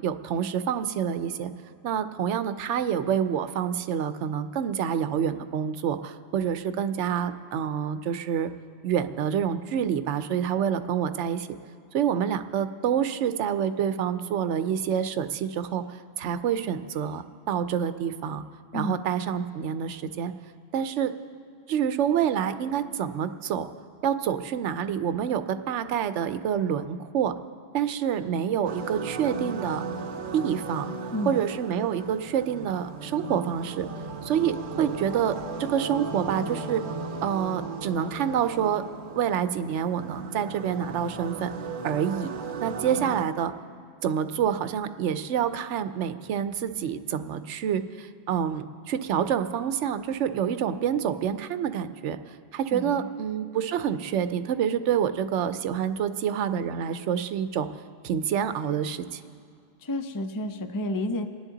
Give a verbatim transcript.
有同时放弃了一些。那同样的，他也为我放弃了可能更加遥远的工作，或者是更加嗯、呃，就是远的这种距离吧，所以他为了跟我在一起。所以我们两个都是在为对方做了一些舍弃之后，才会选择到这个地方，然后待上几年的时间。但是至于说未来应该怎么走，要走去哪里，我们有个大概的一个轮廓，但是没有一个确定的地方，或者是没有一个确定的生活方式，所以会觉得这个生活吧，就是呃，只能看到说未来几年我能在这边拿到身份而已。那接下来的怎么做，好像也是要看每天自己怎么去，嗯，去调整方向，就是有一种边走边看的感觉，还觉得嗯不是很确定，特别是对我这个喜欢做计划的人来说，是一种挺煎熬的事情。确实确实可以理解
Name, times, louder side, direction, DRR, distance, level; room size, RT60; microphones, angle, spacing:
voice 1, 0.0-1.5 1.8-8.5 8.8-11.5 11.9-18.4 18.7-20.3 20.7-21.1 21.7-23.7 24.0-27.3 27.7-29.8 30.3-30.9 31.3-33.9 34.2-35.3 35.6-36.8 37.2-38.8 39.2-41.5 41.8-42.3 42.6-43.5 44.0-57.7 58.0-59.2, right 8 dB, 80° right, 11 dB, 0.9 m, -27 dB
sound 1, 28.6-43.2, right 4 dB, 50° right, 0.8 m, -36 dB
voice 2, 52.7-53.1 59.8-61.3, left 1 dB, 30° left, 7 dB, 0.3 m, -30 dB
28.0 x 10.0 x 3.9 m, 2.3 s
omnidirectional pair, 1.2 m